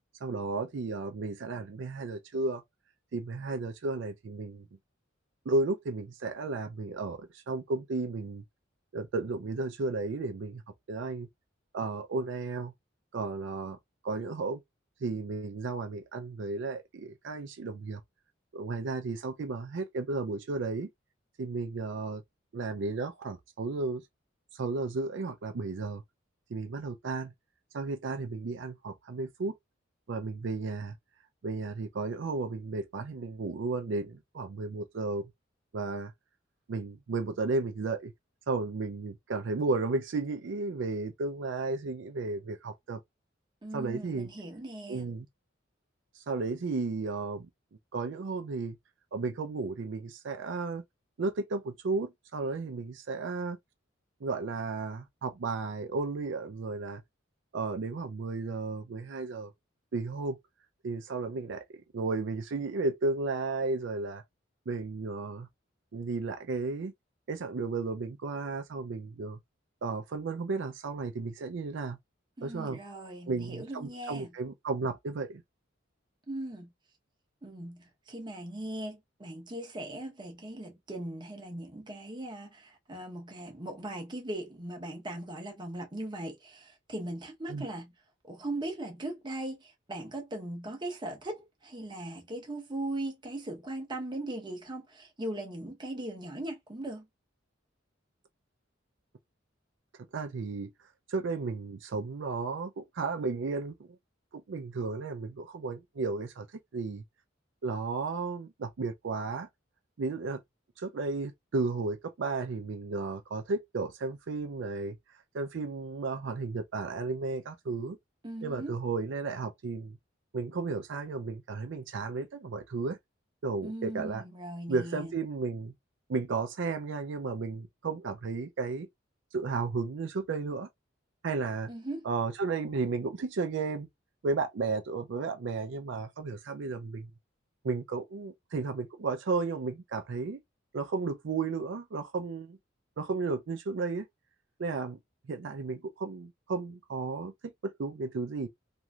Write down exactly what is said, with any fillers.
Sau đó thì, ờ, mình sẽ làm đến mười hai giờ trưa, thì mười hai giờ trưa này thì mình đôi lúc thì mình sẽ là mình ở trong công ty mình, ờ, tận dụng cái giờ trưa đấy để mình học tiếng Anh, ờ, ôn ai eo. Còn, ờ, có những hôm thì mình ra ngoài mình ăn với lại các anh chị đồng nghiệp. Ờ, ngoài ra thì sau khi mà hết cái giờ buổi trưa đấy thì mình, ờ, làm đến, ơ, khoảng sáu giờ sáu giờ rưỡi hoặc là bảy giờ thì mình bắt đầu tan. Sau khi tan thì mình đi ăn khoảng hai mươi phút và mình về nhà. Về nhà thì có những hôm mà mình mệt quá thì mình ngủ luôn đến khoảng mười một giờ và mình mười một giờ đêm mình dậy, xong rồi mình cảm thấy buồn và mình suy nghĩ về tương lai, suy nghĩ về việc học tập. Sau đấy Ừm, mình thì hiểu nè. ừm, sau đấy thì, ờ, có những hôm thì, ờ, mình không ngủ thì mình sẽ lướt TikTok một chút, sau đó thì mình sẽ, gọi là, học bài, ôn luyện rồi là, ờ, đến khoảng mười giờ, mười hai giờ tùy hôm, thì sau đó mình lại ngồi mình suy nghĩ về tương lai, rồi là mình, ờ, nhìn lại cái cái chặng đường vừa rồi mình qua, xong rồi mình, ờ, ờ, phân vân không biết là sau này thì mình sẽ như thế nào. Nói chung Ừm, là rồi, mình mình hiểu luôn trong trong một nha. cái vòng lặp như vậy. Ừm, ừm, khi mà nghe bạn chia sẻ về cái lịch trình hay là những cái, a, a, một cái một vài cái việc mà bạn tạm gọi là vòng lặp như vậy, thì mình thắc mắc Ừm. là, ủa, không biết là trước đây bạn có từng có cái sở thích hay là cái thú vui, cái sự quan tâm đến điều gì không? Dù là những cái điều nhỏ nhặt cũng được. Thật ra thì trước đây mình sống nó cũng khá là bình yên, cũng cũng bình thường nên là mình cũng không có nhiều cái sở thích gì nó đặc biệt quá. Ví dụ như là trước đây từ hồi cấp ba thì mình, ờ, có thích, kiểu, xem phim này, xem phim, ơ, hoạt hình Nhật Bản, anime các thứ. Ừm Nhưng mà từ hứm, hồi lên đại học thì mình không hiểu sao nhưng mà mình cảm thấy mình chán với tất cả mọi thứ ấy. Kiểu, kể cả là ừm, rồi việc xem nè. phim mình mình có xem nha, nhưng mà mình không cảm thấy cái sự hào hứng như trước đây nữa. Hay là, Ừm hứm. ờ, trước đây thì mình cũng thích chơi game với bạn bè, tụ họp với bạn bè, nhưng mà không hiểu sao bây giờ mình mình cũng thỉnh thoảng mình cũng có chơi nhưng mà mình cảm thấy nó không được vui nữa, nó không nó không được như trước đây ấy. Nên là hiện tại thì mình cũng không không có thích bất cứ một cái thứ gì.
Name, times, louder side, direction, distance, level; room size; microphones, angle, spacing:
voice 1, 0.2-2.6 3.1-4.7 5.5-8.4 8.9-10.6 10.9-11.3 11.7-12.7 13.1-13.8 14.0-14.6 15.0-18.0 18.5-20.9 21.4-22.2 22.5-24.0 24.5-26.0 26.5-27.3 27.7-29.5 30.1-30.9 31.4-35.3 35.7-36.1 36.7-38.1 38.5-43.0 43.7-44.3 44.9-45.3 46.1-47.5 47.9-48.8 49.1-50.8 51.2-53.6 54.2-57.0 57.5-59.5 59.9-60.4 60.8-64.2 64.7-65.5 65.9-66.9 67.3-69.4 69.8-72.0 72.4-72.8 73.3-75.4 87.5-87.7 100.1-100.7 101.1-103.9 104.3-106.5 106.7-107.0 107.6-109.5 110.0-110.4 110.8-118.0 118.4-120.0 120.3-123.0 123.4-124.2 124.7-125.7 126.1-128.9 129.3-130.7 131.2-131.7 132.0-133.9 134.2-137.1 137.6-140.4 140.7-142.6 143.0-144.1 144.6-145.0 145.3-148.5, right 3 dB, 65° right, 0.4 m, -33 dB
voice 2, 43.6-45.1 72.4-74.3 76.3-76.7 77.4-87.9 88.2-97.1 118.2-118.7 123.6-125.1 131.7-132.0, right 1 dB, 25° right, 0.8 m, -39 dB
3.0 x 2.5 x 2.3 m
head